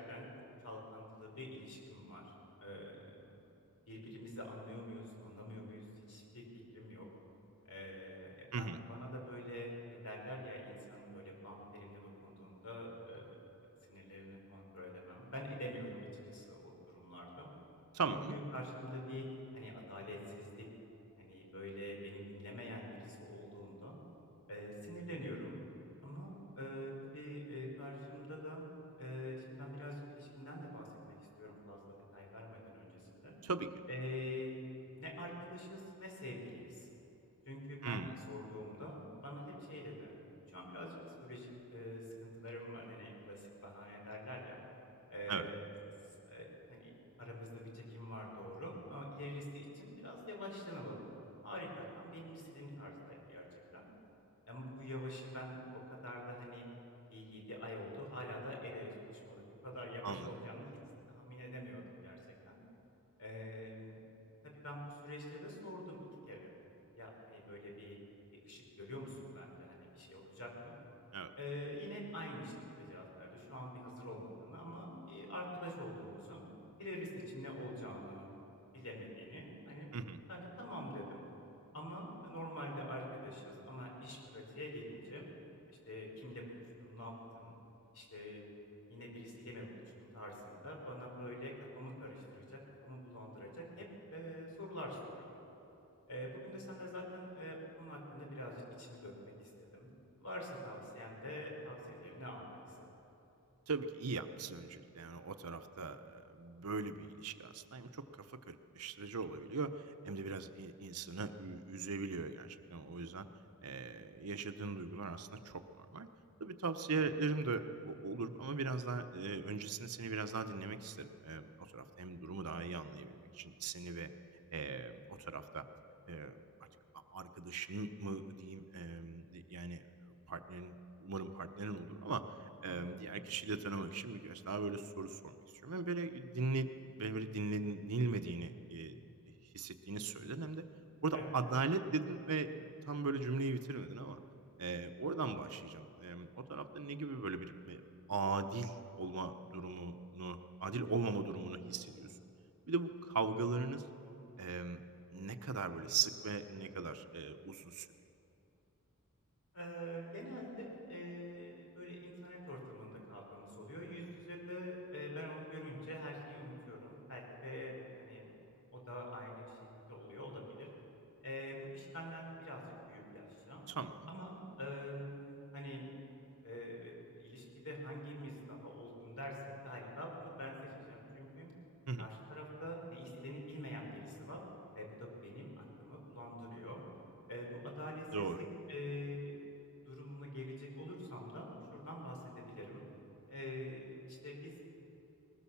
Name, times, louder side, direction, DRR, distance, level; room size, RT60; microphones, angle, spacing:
voice 1, 0.6-2.3 2.6-3.3 3.9-6.4 6.7-7.1 7.6-13.3 13.9-17.5 18.1-19.2 19.5-20.6 21.2-24.0 24.5-25.6 26.0-28.6 29.0-31.8 32.1-33.4 33.9-34.5 34.9-36.9 37.4-40.2 40.5-40.9 41.2-44.6 45.1-45.6 46.3-51.1 51.4-53.4 53.7-53.9 54.5-56.6 57.1-60.7 61.1-62.2 62.5-62.6 63.2-64.0 64.4-66.0 66.3-66.5 67.0-68.0 68.4-70.7 71.4-76.4 76.8-78.3 78.7-79.9 80.3-81.2 81.7-85.3 85.7-86.5 86.8-87.5 87.9-88.5 88.9-93.8 94.1-95.5 96.1-99.9 100.2-102.9 117.0-117.1 132.7-133.0 141.1-141.3 155.8-156.0 159.5-168.4 168.7-170.7 171.2-172.6 172.9-173.7 174.1-175.9 176.4-179.4 179.6-181.5 182.0-184.4 184.7-186.9 187.3-189.4 189.8-192.8 193.3-194.6, equal, 75° left, 0 dB, 4.8 m, -46 dB
voice 2, 17.9-18.3 33.4-33.7 37.8-38.1 45.3-45.5 60.0-60.3 71.1-71.3 79.9-80.2 103.7-109.7 110.0-113.3 113.6-115.6 115.9-116.1 116.4-124.1 124.5-125.6 126.1-126.4 127.1-129.8 130.3-132.2 132.6-135.3 135.6-138.9 139.5-140.6 141.0-144.2 144.6-147.8 148.1-152.1 152.7-153.8 154.4-154.8 155.1-157.9 173.7-174.1 181.9-182.1 188.1-188.4, right 4 dB, 85° right, 9 dB, 0.9 m, -39 dB
20.0 x 19.0 x 7.2 m, 2.9 s
head